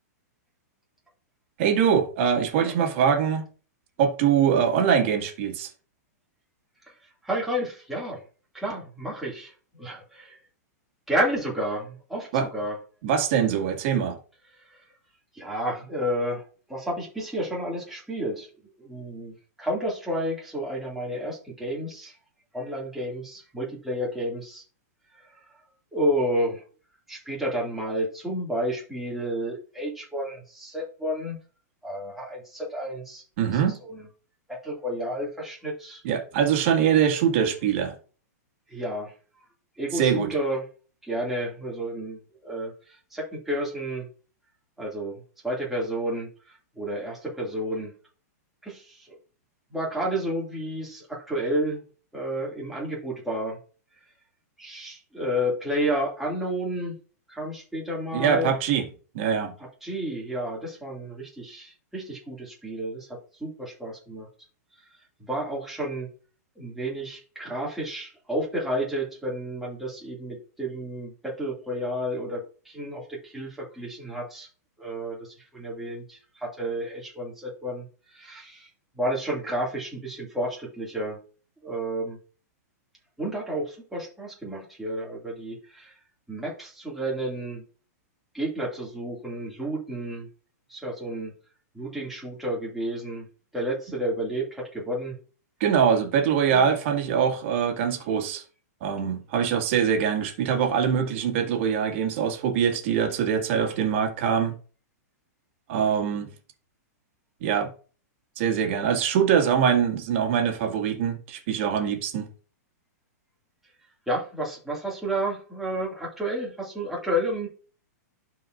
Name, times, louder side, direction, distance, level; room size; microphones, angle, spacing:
voice 1, 1.6-3.4 4.0-5.7 12.3-12.5 13.0-14.2 33.4-33.8 36.0-38.0 39.9-40.3 58.1-58.9 59.1-59.5 95.6-98.4 98.8-104.5 105.7-106.3 107.4-107.7 108.4-112.3, right 7 dB, 45° right, 2.1 m, -23 dB
voice 2, 7.2-8.2 8.5-10.4 11.1-12.8 14.7-14.8 15.3-18.5 18.8-22.1 22.5-24.6 25.2-25.3 25.9-26.6 27.1-31.4 31.8-33.2 33.5-34.1 34.5-36.0 38.7-39.1 39.8-40.6 41.0-44.1 44.8-46.3 46.8-47.9 48.6-49.1 49.7-51.8 52.1-53.6 54.6-57.0 57.3-58.5 59.8-64.3 65.2-66.1 66.6-74.5 74.8-78.7 79.0-81.2 81.6-82.2 83.2-85.9 86.3-87.6 88.3-90.3 90.7-91.3 91.7-93.3 93.5-95.2 96.5-96.7 114.1-117.5, right 1 dB, 5° right, 2.4 m, -31 dB
12.0 x 4.8 x 2.6 m
hypercardioid pair, 160°, 9 cm